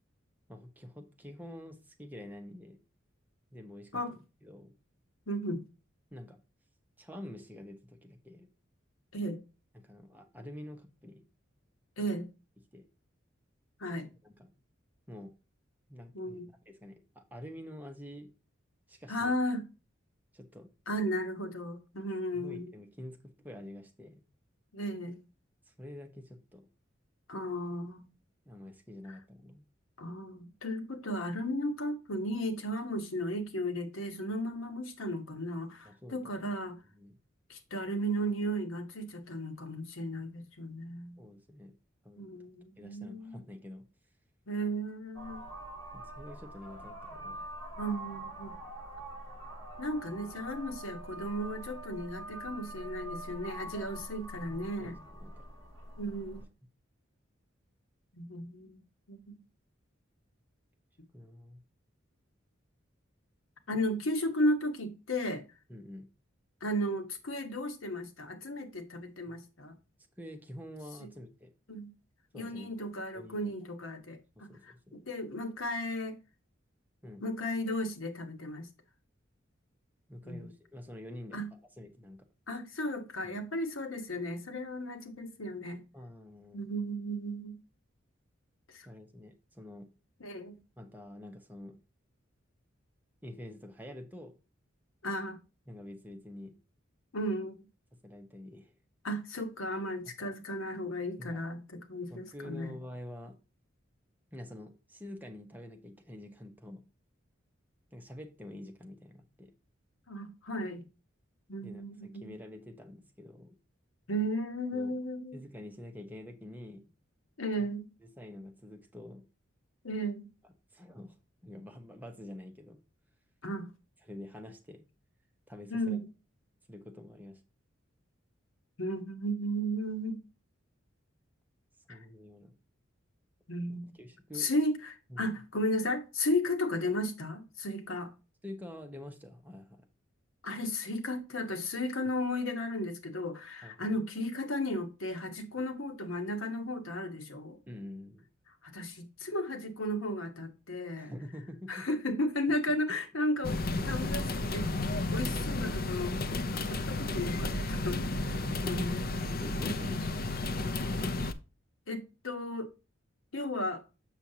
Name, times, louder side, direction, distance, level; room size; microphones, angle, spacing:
voice 1, 0.5-2.8 3.5-4.7 6.1-6.4 7.0-8.5 9.7-11.2 12.7-12.9 14.2-14.5 15.1-15.3 15.9-18.3 18.9-19.3 20.3-20.7 22.3-24.2 25.7-26.7 28.4-29.6 35.8-36.5 36.9-37.2 41.2-41.7 42.0-42.3 42.8-43.9 45.9-47.4 54.8-55.5 61.1-61.6 65.7-66.1 69.3-69.4 70.2-71.5 72.3-72.7 73.1-73.5 74.4-75.0 77.0-77.2 80.1-81.4 81.8-82.3 83.2-83.4 85.9-86.7 88.8-89.9 90.8-91.8 93.2-94.3 95.7-96.5 98.0-98.7 100.2-100.4 101.2-101.5 102.1-103.4 104.3-106.8 107.9-109.5 111.6-113.6 114.7-115.0 115.3-116.9 118.0-119.2 120.7-121.2 121.4-122.8 124.0-124.8 125.5-126.0 126.7-127.4 131.9-132.6 133.8-134.5 135.1-135.3 138.4-139.9 143.6-143.9 147.7-148.2 151.0-151.9 155.2-155.4 156.7-156.9 158.5-158.9 159.3-160.2 160.5-160.8, left 1 dB, 10° right, 0.9 m, -47 dB
voice 2, 5.3-5.6 9.1-9.4 12.0-12.3 13.8-14.1 16.1-16.5 19.1-19.6 20.9-22.7 24.7-25.2 27.3-28.1 30.0-36.8 37.5-41.2 42.2-43.4 44.5-45.4 47.8-48.5 49.8-55.0 56.0-56.4 58.1-59.4 63.7-65.4 66.6-69.8 71.7-71.9 72.3-76.2 77.2-78.7 80.2-80.5 81.3-81.5 82.5-85.8 86.5-87.6 88.7-88.9 90.2-90.6 95.0-95.4 97.1-97.6 99.0-102.8 110.1-110.8 111.5-112.3 114.1-115.4 117.4-117.9 119.8-120.3 123.4-123.7 125.7-126.1 128.8-130.2 131.9-132.0 133.5-133.9 134.3-138.1 140.4-147.6 148.6-151.1 151.7-154.7 155.1-156.2 156.5-158.0 158.3-159.0 159.6-159.7 161.9-162.7 163.3-163.8, equal, 90° left, 1.2 m, -35 dB
sound 1, 45.1-56.4, right 1 dB, 15° left, 3.5 m, -45 dB
sound 2, 153.4-161.3, left 2 dB, 50° left, 0.6 m, -32 dB
7.3 x 6.5 x 2.8 m
head